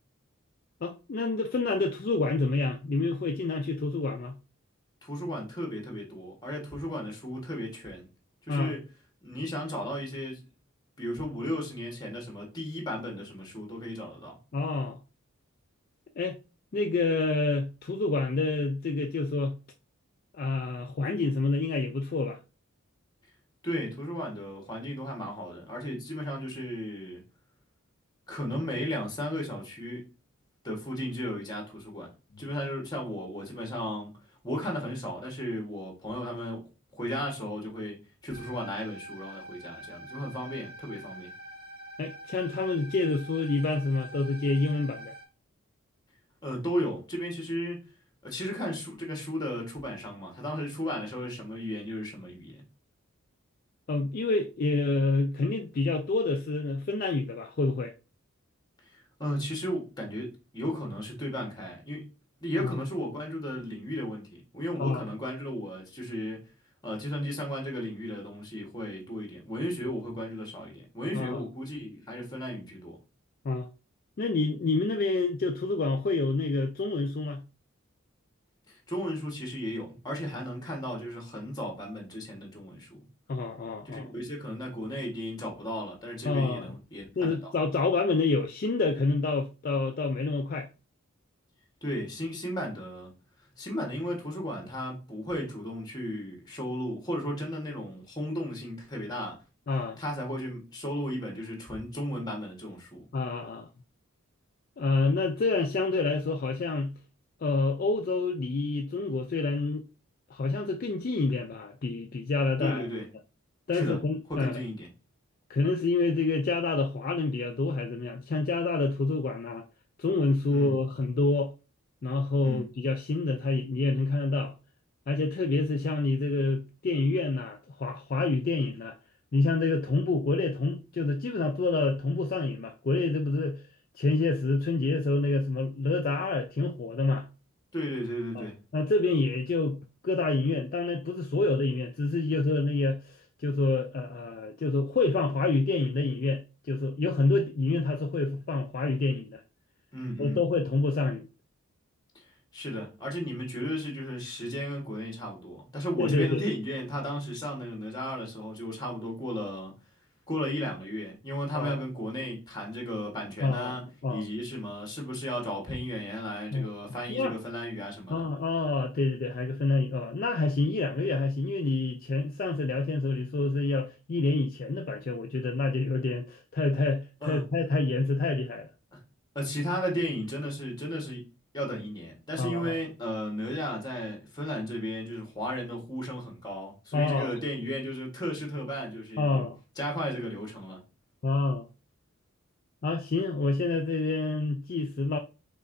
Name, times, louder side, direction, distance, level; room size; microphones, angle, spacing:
voice 1, 0.8-4.4 8.5-8.7 14.5-15.0 16.2-16.4 16.7-19.6 20.3-22.4 42.0-45.1 53.9-57.9 62.6-62.8 64.8-65.1 71.1-71.4 73.4-73.7 74.2-77.4 83.3-84.1 86.3-86.8 87.2-90.7 99.7-100.0 103.1-103.7 104.8-106.9 107.4-109.8 110.3-112.8 113.7-114.6 115.5-119.6 120.0-121.5 122.0-124.5 125.1-129.0 129.3-133.6 133.9-137.3 138.3-138.5 138.7-139.8 140.0-149.4 150.2-151.3 156.0-156.4 161.5-161.8 163.4-164.3 166.5-166.7 167.1-167.3 168.1-178.7 182.4-182.8 186.9-187.4 189.2-189.6 191.2-191.7 192.8-195.2, left 3 dB, 40° left, 0.4 m, -28 dB
voice 2, 5.0-8.1 8.5-8.8 9.2-10.4 11.0-14.4 23.6-27.2 28.3-30.1 30.6-32.1 32.4-34.1 34.4-36.7 36.9-41.3 46.4-47.9 48.2-52.5 59.2-62.0 62.4-66.4 66.8-73.0 78.7-83.0 83.8-87.4 91.8-93.1 93.6-99.4 100.0-103.1 112.6-113.1 113.7-114.0 114.3-114.9 120.5-120.8 122.4-122.6 137.7-138.6 149.9-150.4 152.1-152.2 152.5-159.7 160.3-163.8 164.1-168.3 177.2-177.4 178.9-179.0 179.3-181.3 181.5-189.4 189.8-190.8, equal, 20° left, 1.4 m, -35 dB
sound 1, 38.3-45.3, right 1 dB, 65° right, 2.3 m, -45 dB
5.3 x 3.7 x 2.6 m
head